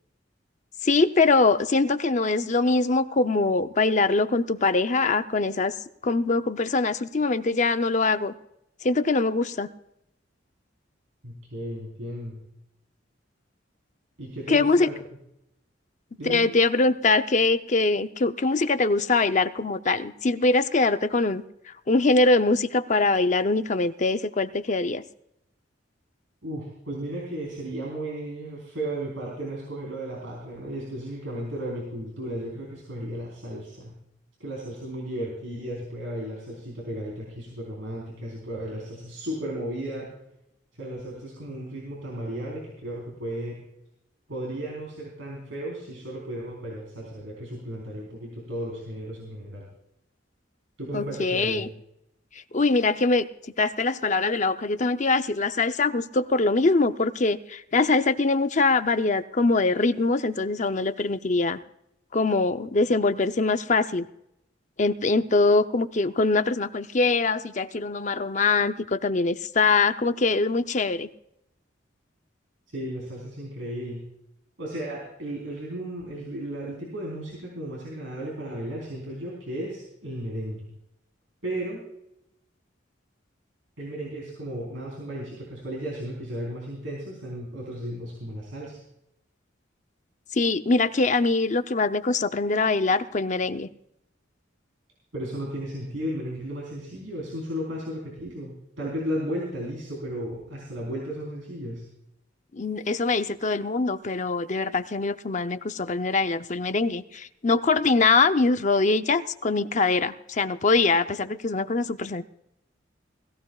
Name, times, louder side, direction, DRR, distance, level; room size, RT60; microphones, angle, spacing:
voice 1, 0.8-5.7 6.0-8.3 8.8-9.7 14.5-14.9 16.2-21.4 21.9-25.0 50.9-51.7 52.5-53.3 53.6-61.6 62.1-64.0 64.8-71.1 90.3-93.7 102.5-112.2, left 3 dB, 40° left, 9 dB, 0.6 m, -23 dB
voice 2, 11.2-12.4 14.2-15.0 16.2-16.5 26.4-33.9 34.4-40.1 40.7-43.6 44.3-49.7 50.8-51.7 72.7-74.0 74.6-80.7 81.4-81.8 83.8-88.8 95.1-101.8, right 1 dB, 90° right, -4 dB, 4.1 m, -34 dB
21.0 x 15.0 x 2.4 m, 0.80 s
head